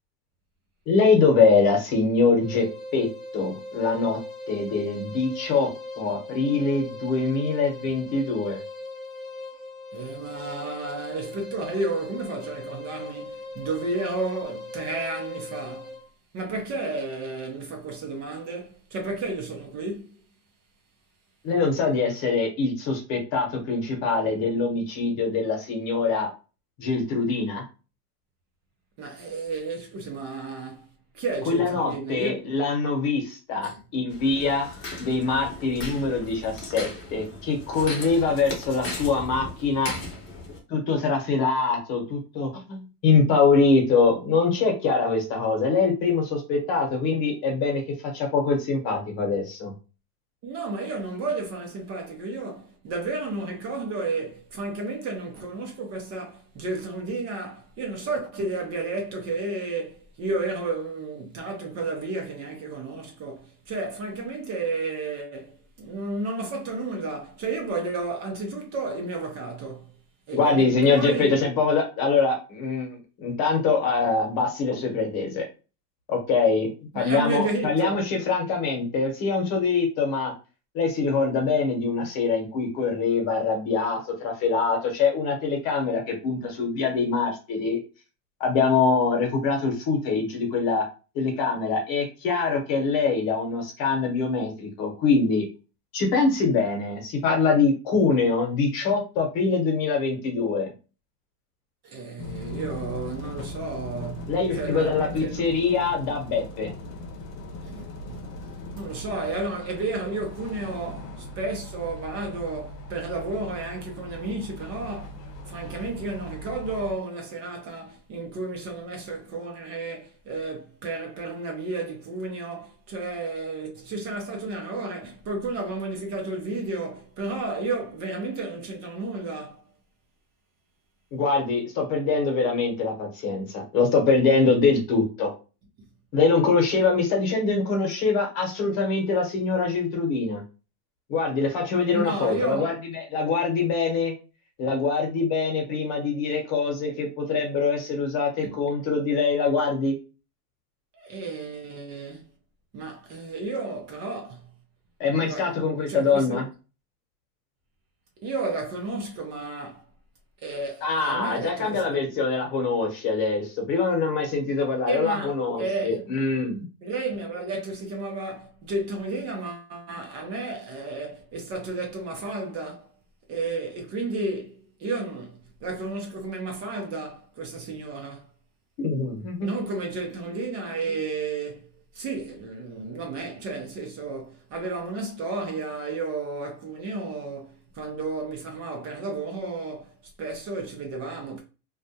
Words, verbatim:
Lei dov'era, signor Geppetto, la notte del diciotto aprile duemilaventidue? Eh, ma ispettore, io come faccio a ricordarmi dove ero tre anni fa? Ma perché mi fa queste domande? Cioè, perché io sono qui? Lei non sa di essere il sospettato principale dell'omicidio della signora Geltrudina? Ma eh, scusi, ma chi è Quella Geltrudina? notte Io... l'hanno vista in via dei Martiri numero diciassette, che correva verso la sua macchina tutto trafelato, tutto impaurito. Non c'è chiara questa cosa. Lei è il primo sospettato, quindi è bene che faccia poco il simpatico adesso. No, ma io non voglio fare simpatico, io davvero non ricordo e francamente non conosco questa Geltrudina. Io non so chi le abbia detto che io ero mm, tratto in quella via che neanche conosco. Cioè, francamente non non ho fatto nulla. Cioè, io voglio anzitutto il mio avvocato e, e Guardi, signor Geppetto, poi c'è poco da... Allora, mh, intanto eh, abbassi le sue pretese, ok? ma è un mio Parliamo, diritto. parliamoci francamente. Sì, è un suo diritto, ma lei si ricorda bene di una sera in cui correva arrabbiato, trafelato. C'è una telecamera che punta su Via dei Martiri. Abbiamo recuperato il footage di quella telecamera e è chiaro che è lei da uno scan biometrico, quindi ci pensi bene, si parla di Cuneo, diciotto aprile duemilaventidue. Eh, io non lo so, Lei cioè usciva dalla veramente pizzeria da Beppe. non lo so, e allora, è vero, io a Cuneo spesso vado per lavoro e anche con gli amici, però francamente io non ricordo una serata in cui mi sono messo a correre eh, per, per una via di Cuneo, cioè ci sarà stato un errore, qualcuno avrà modificato il video, però io veramente non c'entro nulla. Guardi, sto perdendo veramente la pazienza, lo sto perdendo del tutto. Lei non conosceva, mi sta dicendo che non conosceva assolutamente la signora Geltrudina. Guardi, le faccio vedere una No, foto, la io guardi, be- la guardi bene, la guardi bene prima di dire cose che potrebbero essere usate contro di lei, la guardi. Eh, ma eh, io però, È mai allora, stato con questa cioè donna? questi, io la conosco, ma eh, a me Ah, ha già detto che cambia la sta... versione, la conosci adesso. Prima non ne ho mai sentito parlare, Eh, ora la ma conosci. eh, Mm. lei mi aveva detto che si chiamava Gettomolina, ma a me eh, è stato detto Mafalda, e, e quindi io non- la conosco come Mafalda, questa signora, non come Gettomolina e sì, non me, cioè nel senso avevamo una storia, io a Cuneo quando mi fermavo per lavoro spesso ci vedevamo,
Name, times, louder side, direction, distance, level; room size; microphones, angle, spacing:
voice 1, 0.9-2.7 2.9-3.1 3.3-4.2 4.5-5.7 6.0-8.6 21.4-26.3 26.8-27.6 31.5-34.7 35.0-39.9 40.7-47.8 48.1-49.7 70.3-75.5 76.1-80.3 80.7-87.8 88.4-90.9 91.1-95.4 95.9-100.7 104.3-106.7 131.1-135.3 136.1-140.4 141.1-144.1 144.6-149.9 155.0-156.4 160.8-166.6 178.8-179.5, left 4 dB, 50° left, 1.1 m, -24 dB
sound 1, 2.4-16.1, left 2 dB, 10° left, 0.5 m, -39 dB
voice 2, 9.9-15.9 16.3-20.2 29.0-30.9 31.1-32.4 33.6-33.8 50.4-69.9 70.3-71.4 76.9-78.0 101.8-105.4 107.6-108.3 108.8-115.2 115.5-129.6 141.9-142.7 148.4-148.5 150.9-152.3 152.7-154.5 155.2-155.5 155.9-156.4 158.2-159.8 160.4-162.1 164.9-166.0 166.8-172.9 173.3-178.3 179.4-191.4, right 3 dB, 35° right, 0.7 m, -32 dB
sound 2, 34.1-40.6, left 2 dB, 25° left, 0.9 m, -37 dB
sound 3, 102.2-116.9, left 2 dB, 85° left, 0.7 m, -39 dB
2.4 x 2.1 x 2.7 m
supercardioid pair, 120°, 47 cm